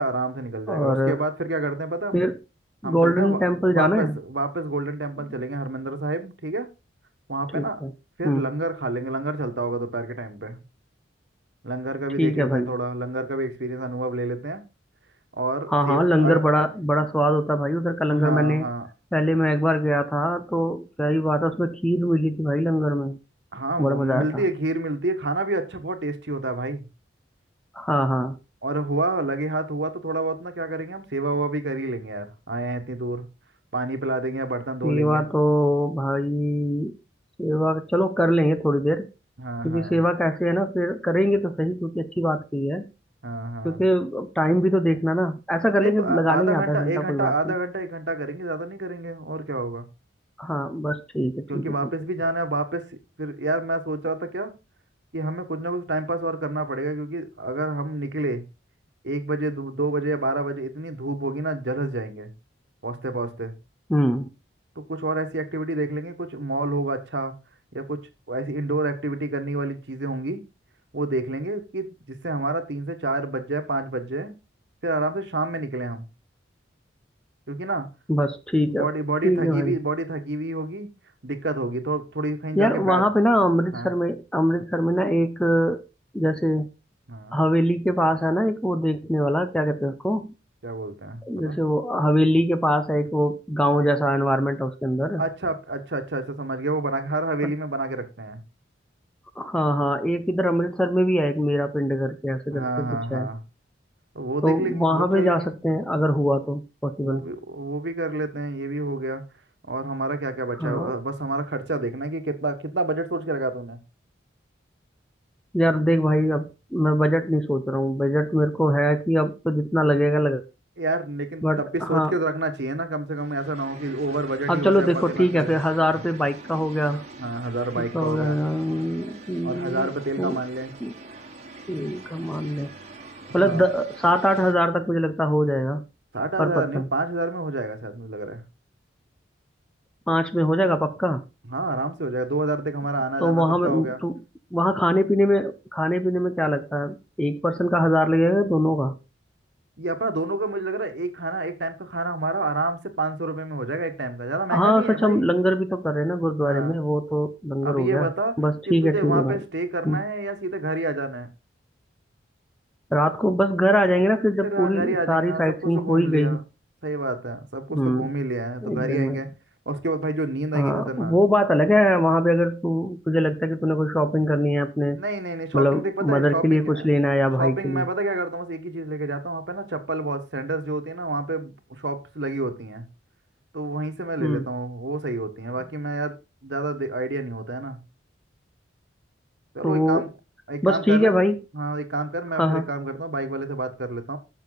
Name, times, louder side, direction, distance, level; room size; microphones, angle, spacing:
voice 1, 0.0-2.2 2.8-6.7 7.3-7.8 8.2-10.6 11.6-14.6 15.3-16.4 18.1-18.9 23.5-26.9 28.6-33.2 33.7-35.3 39.4-40.0 43.2-43.8 45.8-49.9 51.5-52.8 53.2-54.5 55.1-58.4 59.0-62.3 62.8-63.5 64.7-67.3 67.7-68.0 68.3-70.4 70.9-74.3 74.8-76.0 77.5-77.9 78.7-80.9 81.2-83.1 83.7-83.9 87.1-87.4 90.6-91.6 95.2-98.4 102.5-103.4 104.1-105.5 106.9-109.2 109.7-113.8 120.8-125.5 127.2-128.4 129.4-130.7 133.4-133.7 136.1-138.4 141.5-144.0 149.8-155.3 156.4-156.8 157.6-158.3 158.7-161.3 164.4-166.4 166.8-169.3 169.7-171.1 175.0-176.9 177.4-182.9 183.5-186.1 186.4-187.8 189.5-190.1 190.5-191.1 191.5-194.2, right 2 dB, 65° right, 1.5 m, -28 dB
voice 2, 0.7-1.2 2.1-2.3 2.8-4.2 7.5-7.9 8.2-8.4 12.2-12.7 15.7-18.6 19.1-23.2 23.8-24.4 27.8-28.3 34.8-36.9 37.4-39.1 39.6-42.8 43.6-47.5 50.4-51.9 63.9-64.3 78.1-78.9 79.2-79.8 82.5-85.8 86.1-86.7 87.3-90.3 91.2-95.2 97.4-97.5 99.4-103.3 104.4-107.2 110.6-111.0 115.5-120.4 121.4-122.1 124.5-127.0 127.8-129.9 130.2-130.4 130.8-130.9 131.7-132.7 133.3-135.8 136.4-136.9 140.1-141.2 143.2-144.1 144.5-149.0 154.5-158.1 158.4-159.4 159.8-160.0 162.9-166.4 167.7-168.1 168.6-169.2 170.5-175.0 175.5-177.8 184.2-184.5 189.6-190.0 190.6-191.4 192.4-192.6, equal, 5° left, 0.7 m, -22 dB
sound 1, 123.1-134.5, right 3 dB, 35° right, 1.6 m, -44 dB
9.9 x 6.8 x 4.0 m
head